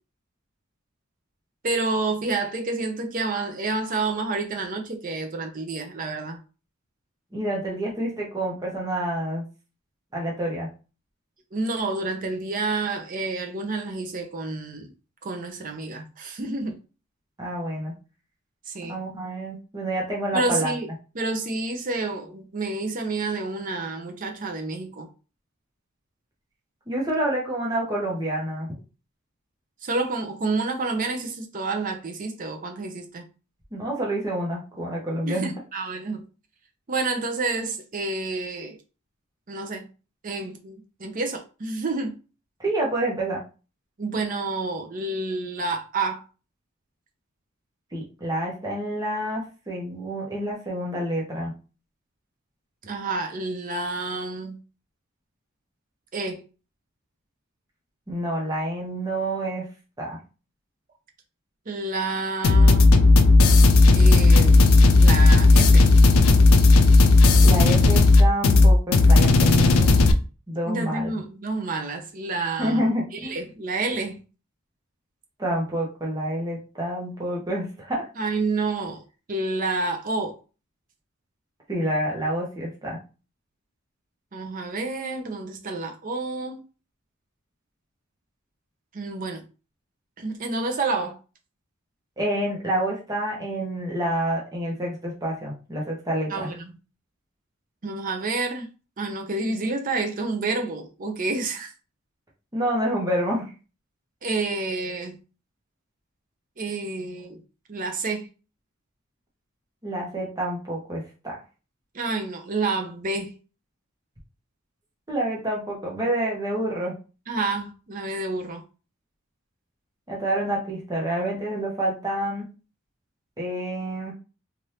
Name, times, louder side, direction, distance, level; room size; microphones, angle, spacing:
voice 1, 1.6-6.4 11.5-14.9 15.2-16.8 18.7-19.0 20.3-20.9 21.1-25.1 29.8-33.3 35.2-36.2 36.9-38.8 39.5-39.9 40.2-42.2 44.0-46.2 52.8-54.6 56.1-56.4 61.7-62.9 63.9-65.9 70.6-74.2 78.2-79.0 79.3-80.4 84.3-86.6 88.9-89.4 90.2-91.2 96.3-96.7 97.8-98.7 99.0-101.7 104.2-105.2 106.6-107.4 107.7-108.3 111.9-113.4 117.3-118.6, right 3 dB, 40° right, 0.6 m, -29 dB
voice 2, 7.3-9.4 10.1-10.7 17.4-17.9 18.9-20.7 26.9-28.7 33.7-35.5 42.6-43.4 47.9-51.5 58.1-59.7 60.0-60.2 67.4-69.9 70.5-71.1 72.6-73.4 75.4-78.1 81.7-83.0 92.2-96.5 102.5-103.5 109.8-111.4 115.1-116.9 120.1-122.5 123.4-124.1, right 1 dB, 20° right, 0.9 m, -28 dB
sound 1, 62.4-70.1, left 2 dB, 90° left, 0.4 m, -14 dB
3.3 x 2.5 x 2.8 m
head